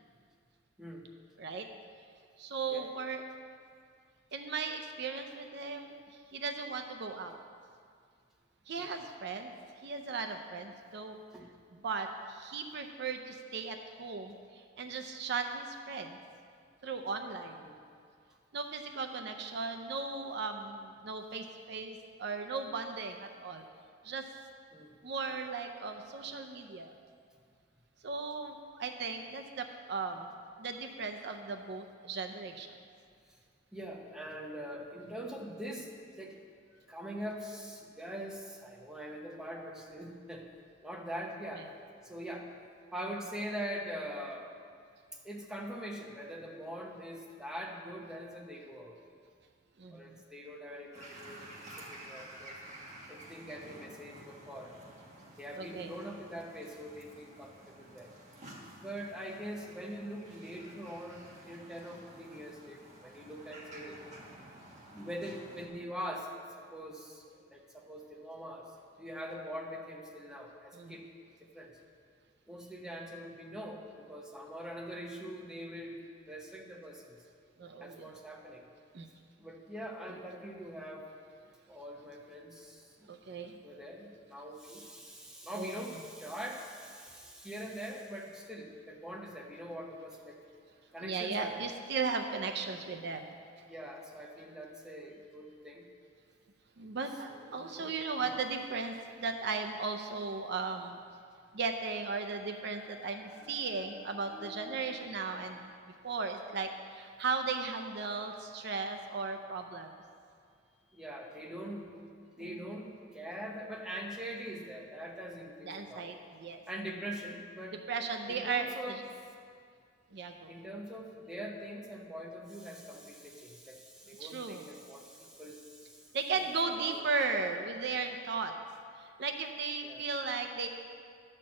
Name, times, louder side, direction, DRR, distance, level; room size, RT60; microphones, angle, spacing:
voice 1, 2.4-3.2 4.3-7.4 8.7-9.5 9.8-11.2 11.7-16.2 16.8-17.6 18.5-23.6 24.0-24.3 25.0-26.9 28.0-30.3 30.6-32.8 41.6-41.7 49.8-50.2 55.6-55.9 70.7-70.9 77.6-78.1 78.9-79.1 83.1-83.6 85.5-85.7 91.0-93.3 96.8-101.0 101.5-105.7 106.0-109.9 112.4-112.6 115.7-116.6 117.9-119.0 120.1-120.5 124.2-124.6 126.1-128.5 129.0-130.7, right 4 dB, 60° right, 6 dB, 0.5 m, -36 dB
voice 2, 33.7-36.4 36.9-40.5 40.8-41.7 42.0-42.5 42.9-44.5 45.2-49.0 49.9-52.6 53.1-54.7 55.3-58.1 58.7-64.0 64.9-66.3 66.6-71.1 71.4-71.7 72.5-77.2 77.8-78.7 79.4-81.1 81.7-83.1 83.6-90.4 90.9-91.6 93.7-95.9 97.3-97.9 98.2-98.3 101.1-101.3 102.7-105.1 105.3-105.5 110.9-112.1 112.4-116.1 116.7-117.8 118.3-119.0 120.5-127.3 129.8-130.0, equal, 5° right, -1 dB, 0.9 m, -43 dB
sound 1, 50.9-65.7, right 1 dB, 35° right, 1.5 m, -52 dB
11.0 x 4.5 x 7.3 m, 2.2 s
head